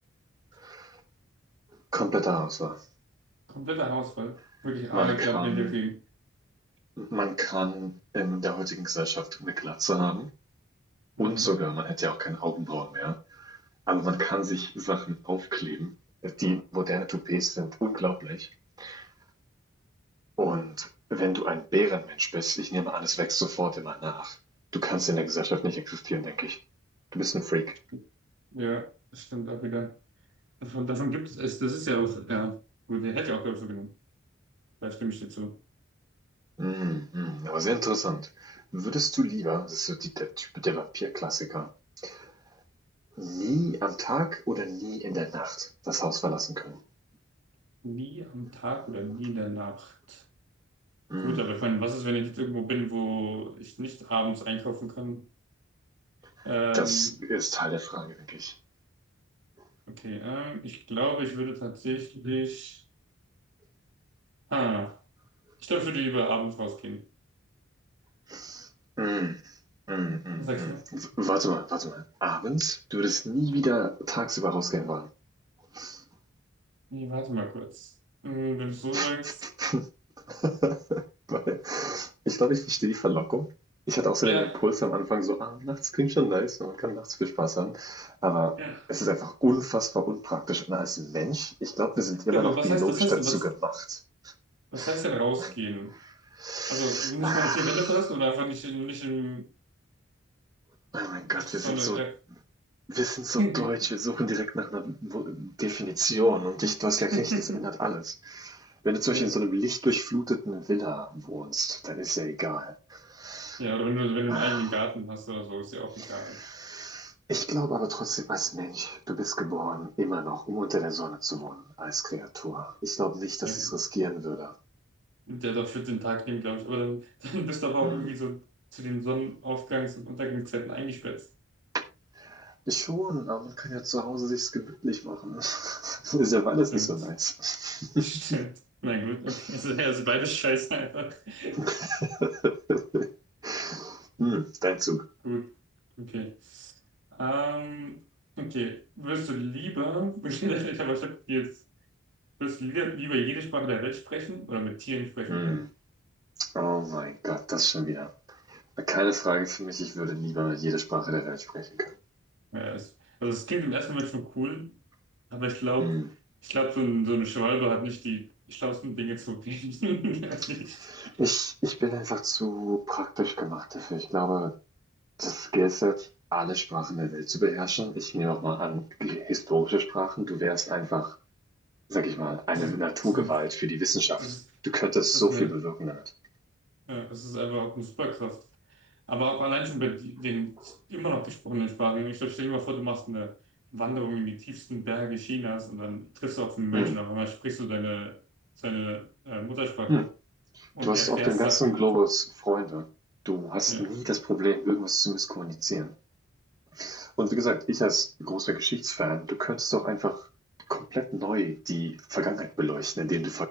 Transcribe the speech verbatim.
Kompletter Ausfall. Kompletter Ausfall. Wirklich alle Klappen hinterkriegen. Man kann in der heutigen Gesellschaft eine Glatze haben und sogar, man hätte ja auch keine Augenbrauen mehr, aber man kann sich Sachen aufkleben. Die moderne Toupees sind unglaublich. Und wenn du ein Bärenmensch bist, ich nehme an, es wächst sofort immer nach. Du kannst in der Gesellschaft nicht existieren, denke ich. Du bist ein Freak. Ja, das stimmt auch wieder. Davon, davon gibt es, das ist ja auch, ja, gut, der hätte ja auch, glaube ich, so genommen. Da stimme ich dir zu. Mm, mm, aber sehr interessant. Würdest du lieber, das ist so die, der Typ der Vampir-Klassiker, nie am Tag oder nie in der Nacht das Haus verlassen können? Nie am Tag oder nie in der Nacht. Mm. Gut, aber ich meine, was ist, wenn ich jetzt irgendwo bin, wo ich nicht abends einkaufen kann? Ähm, das ist Teil der Frage, denke ich. Okay, ähm, ich glaube, ich würde tatsächlich... Ah, ich glaube, ich würde lieber abends rausgehen. Mm. Mm, mm, Sagst du? mm. Warte mal, warte mal. Abends? Du würdest nie wieder tagsüber rausgehen wollen. Nee, warte mal kurz. Hm, wenn du so sagst. Weil ich glaube, ich verstehe die Verlockung. Ich hatte auch so den Ja, Impuls am Anfang so, ah, nachts klingt schon nice, man kann nachts viel Spaß haben. Aber ja. es ist einfach unfassbar unpraktisch. Und als Mensch, ich glaube, wir sind Ja, immer aber noch was heißt, was biologisch heißt, dazu was, gemacht. was heißt denn rausgehen? Also nicht mal die vier Wände verlassen oder einfach nicht, in- nicht im. Oh mein Gott, wir sind Sondern, so, ja. wir sind so deutsch, wir suchen direkt nach einer Wo- Definition. Und ich, du hast ja recht, das ändert alles. Wenn du zum Beispiel in so einem lichtdurchfluteten Villa wohnst, dann ist ja egal. Ja, oder wenn du, wenn du einen eigenen Garten hast oder so, ist ja auch egal. Ich glaube aber trotzdem als Mensch, du bist geboren, immer noch, um unter der Sonne zu wohnen, als Kreatur. Ich glaube nicht, dass Ja. ich es riskieren würde. Der doch für den Tag nehmen, glaube ich. Aber dann, dann bist du aber auch irgendwie so zu den Sonnenaufgangs- und Untergangszeiten eingesperrt. Schon, aber man kann ja zu Hause sich's gemütlich machen. Das ist ja alles nicht so Stimmt. nice. Stimmt. Na gut, also, also beides scheiße einfach. Hm, dein Zug. Gut, okay. Ähm, okay, würdest du lieber, ich habe ich hab jetzt, würdest du lieber, lieber jede Sprache der Welt sprechen oder mit Tieren sprechen? Hm. Oh mein Gott, das schon wieder. Keine Frage für mich, ich würde lieber jede Sprache der Welt sprechen können. Ja, es, also es klingt im ersten Moment schon cool, aber ich glaube, Hm. ich glaube, so, ein, so eine Schwalbe hat nicht die schlauesten Dinge zu reden. Ich, ich bin einfach zu praktisch gemacht dafür. Ich glaube, das Skill Set, alle Sprachen der Welt zu beherrschen. Ich nehme auch mal an, historische Sprachen. Du wärst einfach, sag ich mal, eine Naturgewalt für die Wissenschaft. Das, Du könntest das, so viel eine, bewirken damit. ja, das ist einfach auch eine Superkraft. Aber auch allein schon bei die- den immer noch gesprochenen Sprachen. Ich glaube, stell dir mal vor, du machst eine Wanderung in die tiefsten Berge Chinas und dann triffst du auf einen Menschen, Hm. auf einmal sprichst du deine, seine äh, Muttersprache Hm. Du und hast auf dem erfährst ganzen Sachen. Globus Freunde. Du hast Ja, nie das Problem, irgendwas zu misskommunizieren. Und wie gesagt, ich als großer Geschichtsfan, du könntest doch einfach komplett neu die Vergangenheit beleuchten, indem du ver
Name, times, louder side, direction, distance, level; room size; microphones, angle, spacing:
voice 1, 0.6-1.0 1.9-2.9 4.9-5.7 7.0-10.3 11.2-13.6 13.9-15.9 16.2-18.5 18.8-19.1 20.4-24.4 24.7-26.6 27.1-27.8 36.6-41.7 42.0-42.3 43.2-46.8 51.1-51.4 56.4-58.6 68.3-68.7 69.0-69.6 69.9-75.1 75.7-76.0 78.9-79.9 80.3-81.0 81.3-83.5 83.9-88.6 88.9-94.3 94.7-95.0 95.4-95.5 96.3-98.0 100.9-102.0 102.9-113.6 114.3-114.7 116.0-124.5 127.8-128.1 131.7-131.9 132.2-138.4 139.3-139.7 141.5-143.1 143.4-145.0 155.3-155.7 156.4-161.9 165.8-166.1 170.8-174.5 175.2-181.1 181.9-184.4 184.6-186.0 196.7-196.9 199.9-200.0 200.5-202.9 203.2-205.9 206.7-210.3 210.7-213.5, right 1 dB, 20° right, 0.8 m, -29 dB
voice 2, 3.5-4.4 4.6-6.0 11.2-11.5 28.5-29.9 30.6-32.6 32.9-33.9 34.8-35.5 47.8-50.2 51.2-55.3 56.4-57.1 59.9-62.8 64.5-65.0 65.6-67.0 70.4-70.8 76.9-77.9 78.2-79.3 84.2-84.5 88.6-88.8 92.3-93.4 94.7-95.9 96.7-99.5 101.2-102.1 103.4-103.7 107.0-107.6 109.1-109.3 113.6-116.4 123.4-123.7 125.3-128.4 128.7-131.2 136.7-136.9 138.0-138.5 138.8-141.6 144.2-144.3 145.2-145.5 146.0-146.7 147.1-148.0 148.4-151.5 152.4-155.6 162.5-162.9 163.2-164.7 165.3-165.9 166.4-170.8 182.5-182.7 183.1-183.3 184.2-184.4 185.1-185.5 186.9-188.4 189.1-193.3 193.7-198.2 198.6-200.1 200.7-201.8 203.7-203.8, right 3 dB, 65° right, 2.2 m, -31 dB
17.0 x 10.5 x 2.2 m
head